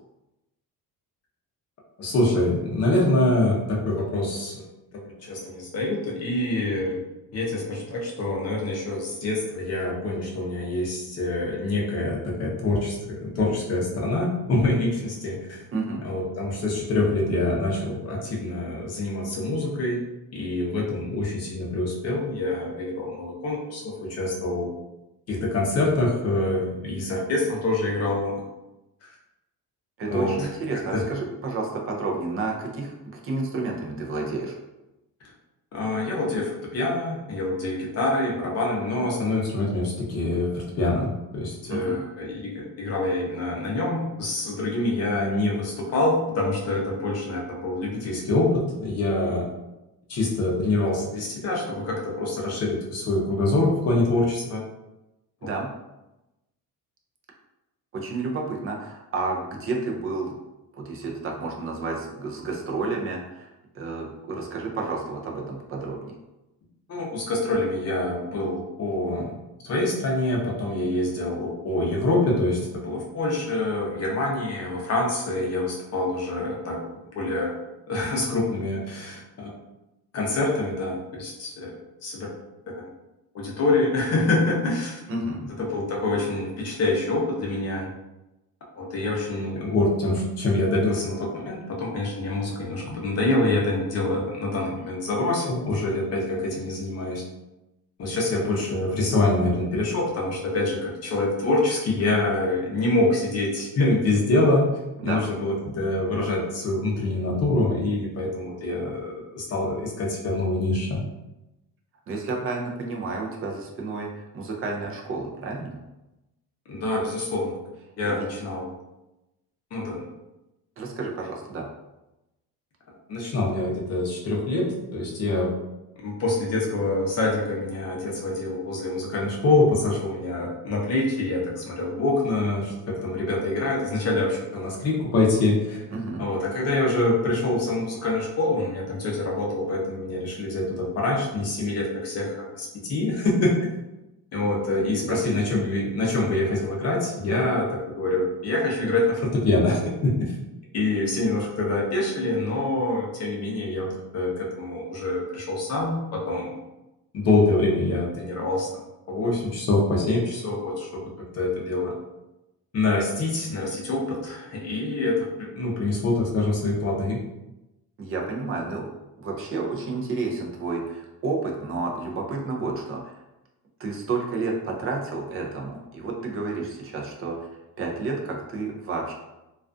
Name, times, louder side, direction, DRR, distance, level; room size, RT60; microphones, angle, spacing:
voice 1, 2.0-4.6 4.9-7.0 7.3-15.6 16.0-20.0 20.3-24.7 25.3-28.3 30.1-30.5 30.7-31.0 35.7-49.4 50.1-54.6 55.4-55.5 66.9-69.3 69.6-76.8 77.1-77.5 77.9-79.5 80.1-81.7 82.0-82.3 82.7-82.9 83.3-85.0 85.6-87.9 88.7-97.2 98.0-104.6 105.0-111.0 116.7-117.6 118.0-118.7 119.7-120.0 123.1-125.5 126.0-135.8 136.2-143.6 144.3-150.3 150.7-153.9 154.1-156.6 157.1-158.8 159.1-161.0 161.3-161.9 162.7-167.2, left 2 dB, 40° left, -2 dB, 0.6 m, -25 dB
voice 2, 15.7-16.0 30.0-34.6 41.7-42.0 55.4-55.7 57.9-60.3 60.7-66.2 85.1-85.5 105.0-105.3 112.1-115.8 118.0-118.2 120.8-121.7 135.9-136.2 145.0-145.2 168.0-168.9 169.2-173.1 173.8-177.5 177.8-179.1, right 3 dB, 35° right, 0 dB, 0.4 m, -30 dB
2.4 x 2.2 x 2.4 m, 0.95 s
cardioid pair, 165°, 39 cm